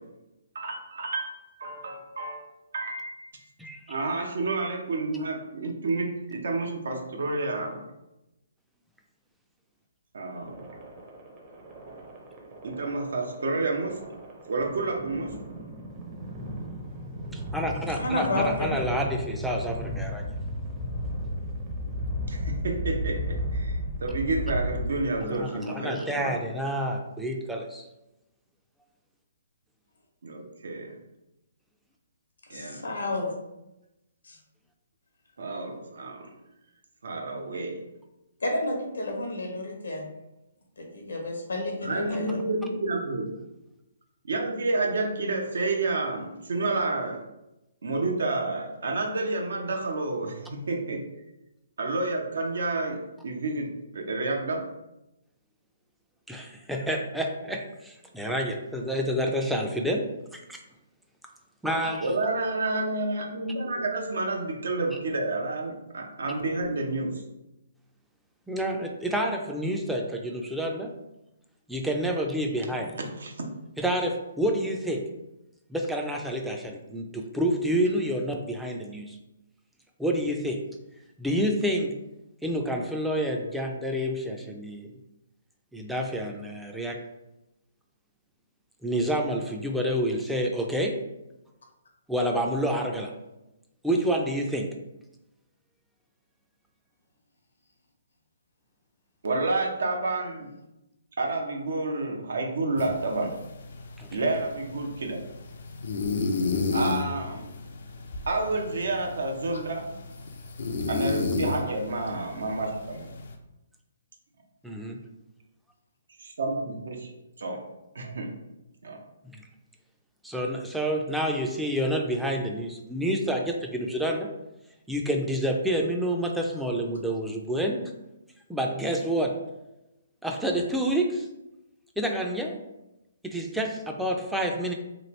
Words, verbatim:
Ah, শুনো আরেকক্ষণ না, তুমি estamos en Australia. Ah, estamos en Australia, mus. Wala kula mus. أنا أنا أنا أنا أنا اللي عادي في ساوث أفريقيا يا راجل. Tapi kita dunia betul. أنا قاعد هناك بعيد خالص. Okay. Yeah. South. Far, um, far away. Kada naging telepon leluri kaya. Dakika bas balik kita Nanti tayo. kita kita. Yang kiri ajak kita saya شنو لا مولودا أنا أدري ما دخلوا الله يا كان جا يفيد رياض ده يا راجل إذا تقدر تسأل فيدل ما أنا أنا أنا أنا كده اسمع ناس بيتكلم كده I'm behind the news. أنت عارف النيوز تاع جنوب السودان ده you can never be behind. أنت عارف what do you think بس كده أنا أسألك عشان to prove to you إنه you're not behind the news. What do you think? Do you think إنه كان في lawyer جاه داري يمشي عشان يدافع عن رياض النظام اللي في جوبا ده will say okay ولا بعمل له عرقلة? Which one do you think? والله طبعا أنا بقول هيقول لا طبعا لا بيقول كده. آه أول زيارة زولة أنا في حاجة ما ما ما so so so now you see you're not behind the news. News that just in Sudan, you can disappear. Me no matter small le but guess what? After the two weeks, it is just about five minutes.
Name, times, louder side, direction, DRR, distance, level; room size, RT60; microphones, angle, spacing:
voice 1, 0.5-2.5 2.7-3.5 3.9-7.8 10.1-10.6 12.6-14.0 14.5-15.4 22.2-26.4 30.2-30.9 32.5-32.9 35.4-36.3 37.0-37.8 41.8-43.3 44.2-47.2 47.8-51.0 51.8-54.7 62.0-67.2 73.0-73.5 99.2-100.5 101.2-103.4 104.1-105.2 106.7-107.5 108.3-110.0 110.9-113.1 116.2-117.1 117.4-117.6 117.9-118.3 118.8-119.0, right 2 dB, 75° right, 2 dB, 0.6 m, -30 dB
sound 1, 10.3-25.4, equal, 35° right, 0.7 m, -34 dB
voice 2, 17.3-20.2 25.2-27.9 56.3-60.0 60.3-60.6 61.6-62.1 68.5-70.9 71.7-73.0 73.8-75.0 75.7-79.2 80.0-80.6 81.2-81.9 82.4-84.9 85.7-87.0 88.8-90.9 92.1-93.1 93.8-94.7 104.0-104.1 114.6-115.0 119.3-119.4 120.2-124.3 124.9-127.9 128.5-129.3 130.2-131.3 132.0-132.6 133.2-134.7, equal, 5° right, 1 dB, 0.4 m, -28 dB
voice 3, 18.0-18.7 32.5-33.3 34.2-34.4 38.4-40.0 40.8-42.4, left 1 dB, 80° left, 1 dB, 0.8 m, -30 dB
sound 2, 102.8-113.3, left 3 dB, 65° left, 0.4 m, -32 dB
3.0 x 2.4 x 3.0 m, 0.93 s
hypercardioid pair, 135°, 0 cm